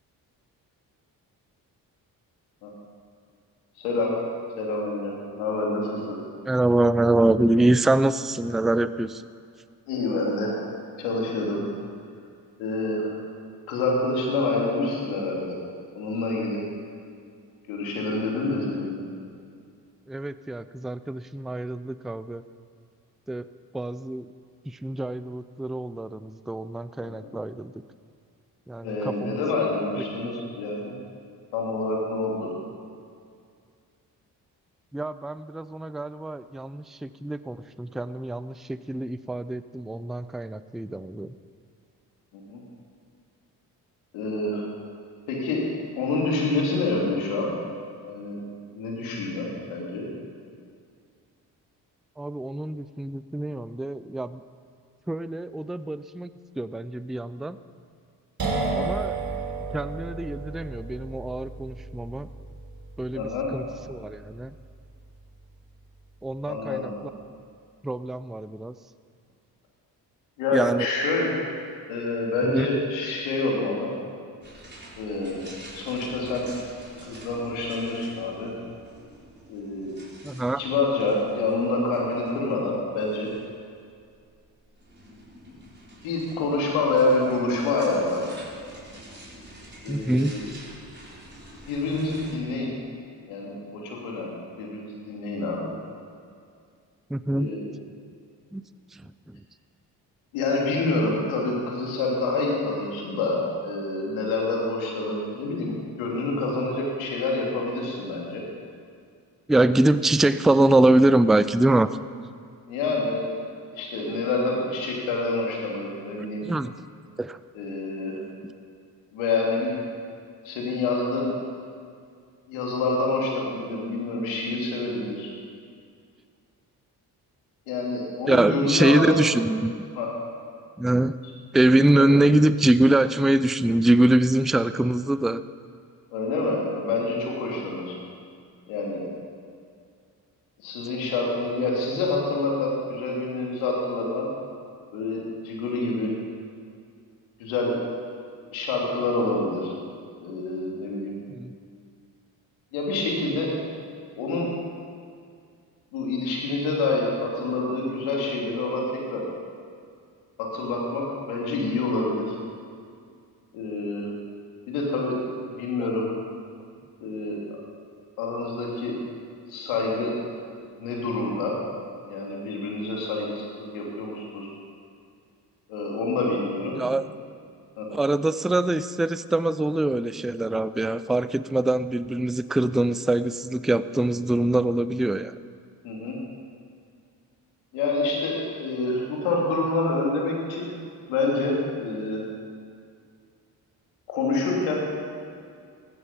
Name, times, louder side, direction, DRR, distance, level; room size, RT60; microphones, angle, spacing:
voice 1, 3.8-4.1 4.6-6.2 9.9-10.6 11.0-11.6 12.6-13.2 13.7-15.6 15.9-16.7 17.7-19.1 27.0-27.3 28.8-30.9 31.5-32.5 42.3-42.6 44.1-44.7 45.3-45.7 45.9-47.5 48.1-48.4 48.7-50.0 63.1-63.5 66.5-66.9 70.4-71.4 71.9-73.9 75.0-75.4 75.7-76.6 77.1-78.5 79.5-79.9 80.6-83.3 86.0-88.3 89.8-90.4 91.7-92.7 93.3-95.7 97.3-97.6 100.3-108.4 112.6-113.3 113.7-116.4 117.5-118.2 119.1-119.8 120.4-121.3 122.5-125.3 127.7-129.4 129.9-130.1 131.9-132.1 136.1-138.0 138.7-139.0 140.6-144.3 144.9-146.1 147.4-147.8 148.5-149.7 150.2-151.1 152.7-153.5 154.2-154.5 155.9-158.8 159.1-159.2 160.4-162.3 163.5-164.1 164.7-165.2 165.6-166.1 167.0-167.4 168.2-169.0 169.5-170.2 170.8-171.6 172.1-174.5 175.7-176.8 177.8-177.9 185.8-186.2 187.7-190.7 191.1-192.2 194.1-194.8, left 3 dB, 85° left, -2 dB, 2.9 m, -27 dB
voice 2, 6.5-9.2 20.1-22.4 23.3-23.4 23.7-24.2 24.7-27.7 28.7-29.4 30.2-30.3 34.9-41.3 52.2-54.4 55.1-56.3 56.6-57.6 58.7-59.2 59.7-62.3 63.0-63.2 63.5-63.6 63.9-64.5 66.2-66.9 67.8-68.7 70.5-70.9 72.4-72.7 80.2-80.6 89.9-90.3 97.1-97.5 98.5-98.6 109.5-111.9 116.4-116.7 117.2-117.4 128.3-129.7 130.8-131.2 131.5-135.4 151.4-151.5 165.8-165.9 176.8-177.0 177.9-185.3, right 1 dB, ahead, 14 dB, 0.4 m, -24 dB
sound 1, 58.4-66.0, right 3 dB, 50° right, 3.7 m, -34 dB
sound 2, 74.4-92.4, right 1 dB, 20° right, 4.7 m, -47 dB
15.5 x 13.0 x 5.4 m, 2.2 s
hypercardioid pair, 45°, 46 cm